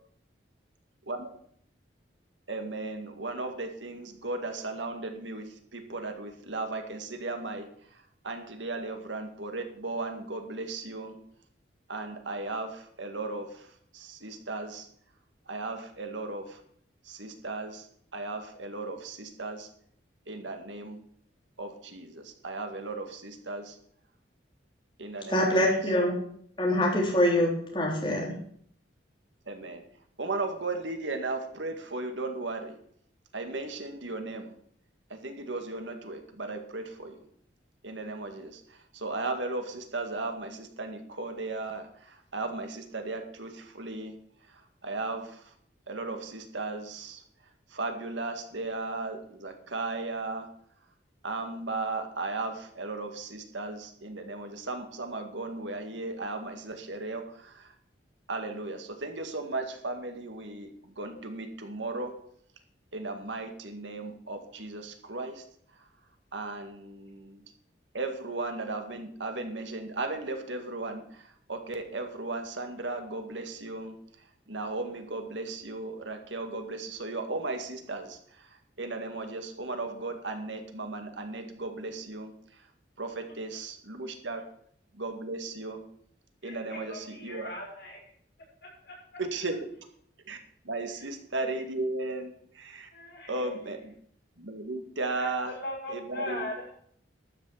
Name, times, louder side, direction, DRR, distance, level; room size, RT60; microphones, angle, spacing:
voice 1, 2.5-11.2 11.9-14.9 15.5-16.6 17.0-17.9 18.1-19.7 20.3-21.0 21.6-23.8 25.0-25.8 29.5-29.8 30.2-32.8 33.3-34.5 35.1-37.3 37.8-44.1 44.4-45.5 45.9-47.2 47.7-50.5 51.2-57.8 58.3-62.2 62.9-65.4 66.3-67.4 67.9-74.0 74.5-82.7 83.0-84.4 84.9-85.8 86.4-87.5 89.2-89.7 90.2-90.4 90.6-92.9 93.3-93.9 94.4-95.6 95.9-96.5, right 3 dB, 85° right, 5 dB, 2.0 m, -36 dB
voice 2, 25.3-26.2 26.6-28.3, left 1 dB, 25° left, -2 dB, 3.4 m, -25 dB
voice 3, 86.4-88.0 88.8-88.9 92.9-93.7 95.1-96.7, left 1 dB, 60° left, -2 dB, 6.1 m, -39 dB
12.0 x 6.6 x 8.2 m, 0.65 s
head